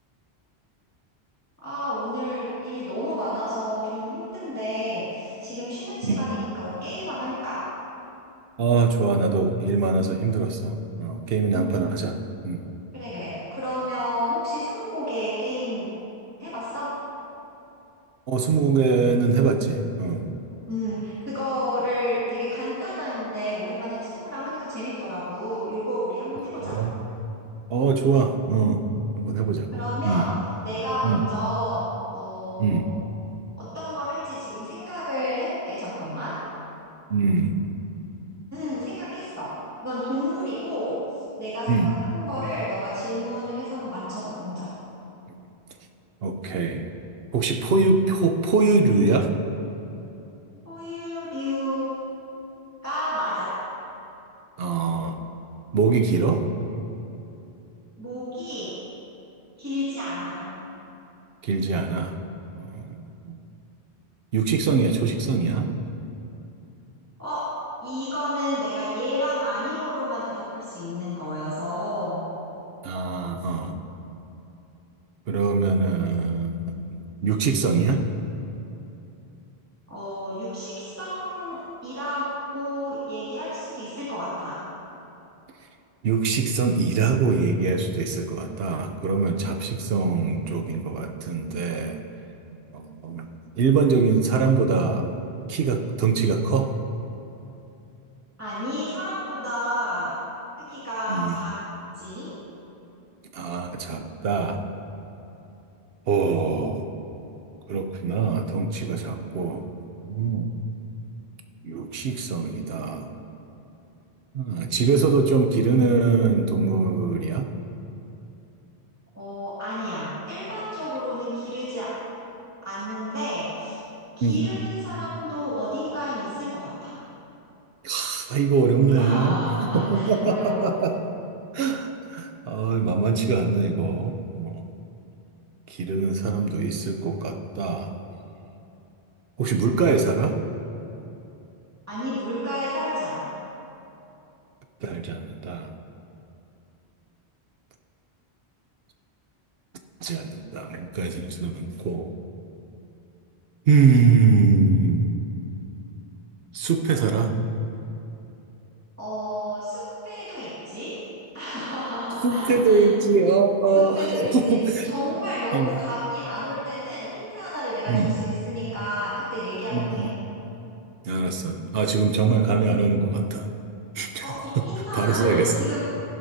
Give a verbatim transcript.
아, 오늘 일이 너무 많아서 좀 힘든데, 지금 쉬는 시간이니까 게임 하나 할까? 아, 좋아. 나도 일 많아서 힘들었어. 어, 게임이나 한 판 하자. 음. 그래, 그래. 그러면 혹시 스무고개 게임 해봤어? 어, 스무고개는 해봤지. 어. 음, 그거를 되게 간단한데, 오랜만에 친구랑 하니까 재밌더라고. 요거 우리 한번 해보자. 그래. 어, 좋아. 어, 한번 해보자고. 그러면 음, 내가 음, 먼저, 음, 어, 어떤 걸 할지 지금 생각을 해볼게. 잠깐만. 음, 음, 생각했어. 이건 동물이고, 내가 음. 생각한 거를 너가 질문을 해서 한번 맞춰봐, 먼저. 오케이. 혹시 포유, 포, 포유류야? 포유류가 맞아. 어, 목이 길어? 목이 길지 않아. 길지 않아. 육식성이야, 초식성이야? 어, 이거는 내가 얘랑 아니오로만 대답할 수 있는 거여서, 아, 어. 그러면은, 육식성이야? 어, 육식성이라고 얘기할 수도 있을 것 같아. 육식성이라고 얘기할 수도 있을 것 같다. 그러면 잡식성 쪽인 것 같은데, 어, 일반적인 사람보다 키가, 덩치가 커? 아니, 사람보다 크기가 음, 작지? 아, 작다. 오, 그렇구나. 덩치가 작고. 음, 육식성이다. 아, 집에서도 좀 기르는 동물이야? 어, 아니야. 일반적으로는 기르지 아- 않는데, 기르는 음, 사람도 어딘가에 있을 것 같아. 아, 이거 어렵네. 아, 만만치가 않네, 이거. 어, 기르는 사람도 있을 것 같다. 혹시 물가에 살아? 아니, 물가에 살지 않아. 살지 않는다. 살지 않는다. 물가에 살 수는 없고. 음, 숲에 살아? 어, 숲에도 있지? 숲에도 있지, 어, 어. 숲에도 있지. 정말 너무 음, 감이 안 올 때는 힌트 하나를 내가 줄 수 음, 있으니까 그때 얘기할게. 음. 알았어. 아, 지금 정말 감이 안 오는 것 같다. 어, 히, 힌트 바로 하나 줘. 써야겠어. 지금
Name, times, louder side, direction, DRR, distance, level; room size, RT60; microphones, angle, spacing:
voice 1, 1.6-7.7 11.5-11.9 12.9-15.9 16.4-17.0 20.7-26.8 29.7-30.3 30.6-32.9 33.6-36.4 38.5-41.0 41.4-44.7 50.7-52.0 52.8-53.5 58.0-58.8 59.6-60.5 67.2-72.2 79.9-84.6 98.4-100.1 100.6-101.6 101.9-102.4 119.2-122.0 122.6-123.8 124.2-127.0 129.0-130.8 141.9-143.4 159.0-161.0 161.3-162.8 163.7-164.6 164.8-170.1 174.2-175.8, equal, 15° right, -11 dB, 2.1 m, -30 dB
voice 2, 8.6-12.2 12.4-12.6 18.3-20.3 26.6-26.9 27.7-28.8 29.2-29.7 30.0-30.3 31.0-31.2 32.6-32.9 37.1-37.7 41.7-41.9 46.2-46.8 47.3-49.3 54.6-55.2 55.7-56.5 61.4-62.2 62.6-63.4 64.3-65.7 72.8-73.8 75.3-78.0 86.0-92.0 92.7-93.3 93.6-95.1 95.5-96.7 101.1-101.4 103.3-104.7 106.1-106.8 107.7-110.5 111.6-113.1 114.3-117.5 124.2-124.4 127.8-129.4 129.7-130.9 131.5-134.6 135.7-137.9 139.4-140.3 144.8-145.7 150.0-152.1 153.7-155.1 156.5-157.3 162.2-164.1 164.3-164.9 165.5-165.7 167.9-168.1 169.7-170.1 171.0-173.5 173.9-174.2 174.6-174.7 174.9-175.5, right 4 dB, 65° right, 6 dB, 0.9 m, -23 dB
15.0 x 11.0 x 2.7 m, 2.8 s
omnidirectional pair, 1.1 m